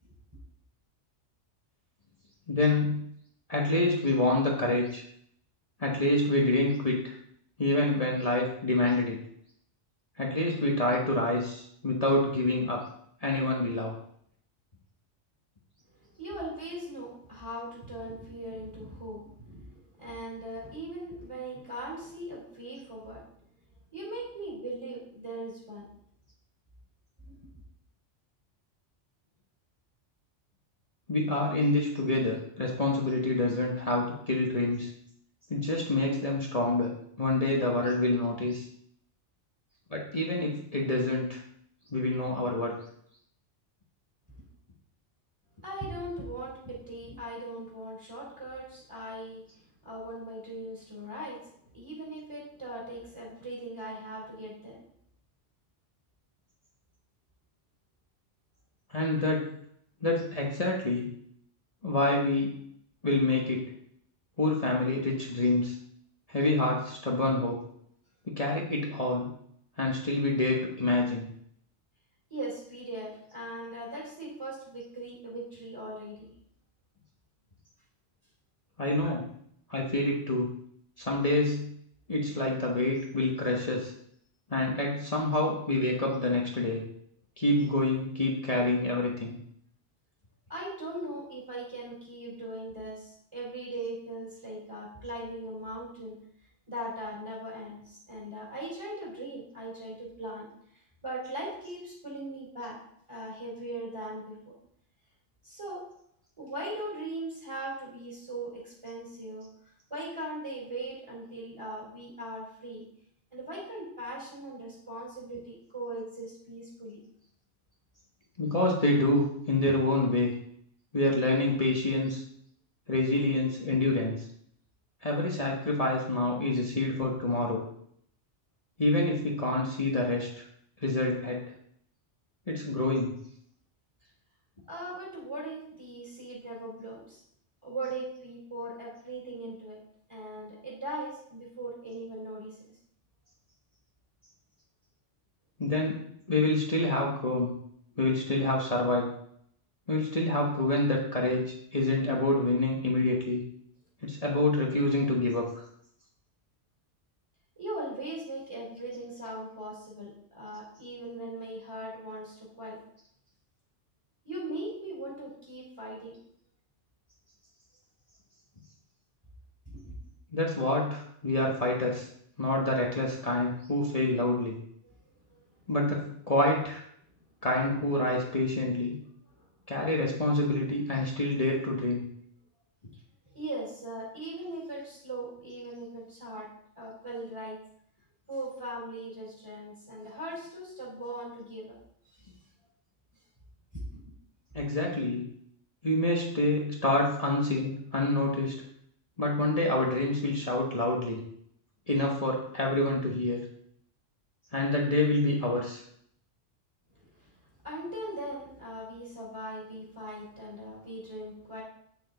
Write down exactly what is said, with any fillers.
Then at least we won the courage. At least we didn't quit, even when life demanded it. At least we tried to rise without giving up anyone we love. You always know how to turn fear into hope, and uh, even when I can't see a way forward, you make me believe there is one. We are in this together. Responsibility doesn't have to kill dreams, it just makes them stronger. One day the world will notice, but even if it doesn't, we will know our worth. I don't want pity, I don't want shortcuts, I uh, want my dreams to rise, even if it uh, takes everything I have to get there. And that that's exactly why we will make it. Poor family, rich dreams, heavy hearts, stubborn hope. We carry it all and still we dare to imagine. Yes, we dare, and uh, that's the first victory, victory already. I know, I feel it too. Some days it's like the weight will crush us, and yet somehow we wake up the next day. Keep going, keep carrying everything. I don't know if I can keep doing this. Every day feels like uh, climbing a mountain that uh, never ends. And uh, I try to dream, I try to plan, but life keeps pulling me back, uh, heavier than before. So, why do dreams have to be so expensive? Why can't they wait until uh, we are free? And why can't passion and responsibility coexist peacefully? Because they do in their own way. We are learning patience, resilience, endurance. Every sacrifice now is a seed for tomorrow. Even if we can't see the rest result yet, it's growing. Uh, but what if the seed never blooms? What if we pour everything into it and it dies before anyone notices? Then we will still have grown, we will still have survived, we will still have proven that courage isn't about winning immediately, it's about refusing to give up. You always make everything sound possible, uh, even when my heart wants to quit. You make me want to keep fighting. That's what we are fighters, not the reckless kind who fail loudly, but the quiet kind who rise patiently, carry responsibility, and still dare to dream. Yes, uh, even if it's slow, even if it's hard, uh, Will writes, poor family restaurants and hearts too stubborn to give up. Exactly. We may stay start unseen, unnoticed, but one day our dreams will shout loudly, enough for everyone to hear, and that day will be ours. Until then, uh, we survive, we fight, and uh, we dream quietly.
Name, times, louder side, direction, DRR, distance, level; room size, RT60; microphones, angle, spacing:
voice 1, 2.5-3.0 3.5-5.0 5.8-7.2 7.6-9.2 10.2-12.8 13.2-14.0 31.1-34.9 35.5-36.9 37.2-38.7 39.9-41.4 41.9-42.7 58.9-59.5 60.0-61.1 61.8-62.6 63.0-63.6 64.4-65.8 66.3-67.6 68.3-69.3 69.8-71.3 78.8-79.3 79.7-80.5 81.0-81.7 82.1-83.9 84.5-86.8 87.4-89.4 118.4-120.3 120.9-122.2 122.9-124.3 125.0-127.6 128.8-130.4 130.8-131.5 132.5-133.1 145.6-147.6 148.0-149.1 149.9-153.4 154.0-155.5 170.3-172.1 172.4-174.6 175.7-176.8 177.4-179.0 179.7-182.0 194.5-195.2 195.8-198.5 199.2-201.2 201.9-203.4 204.5-205.8, left 2 dB, 30° left, -2 dB, 1.3 m, -27 dB
voice 2, 15.9-23.2 23.9-25.9 27.2-27.5 45.6-49.4 49.8-51.5 51.7-54.8 72.3-76.3 79.0-79.1 90.5-96.2 96.7-100.5 101.0-102.8 103.1-104.5 105.4-105.8 106.4-109.5 109.9-112.8 113.3-117.0 134.7-137.2 137.6-139.8 140.1-142.5 157.6-162.8 164.2-166.2 169.7-169.8 179.3-179.5 183.3-186.5 186.8-187.6 188.3-191.8 193.7-194.0 207.0-207.3 207.6-211.6, right 1 dB, 25° right, -4 dB, 4.0 m, -39 dB
9.0 x 7.1 x 3.9 m, 0.67 s
omnidirectional pair, 1.2 m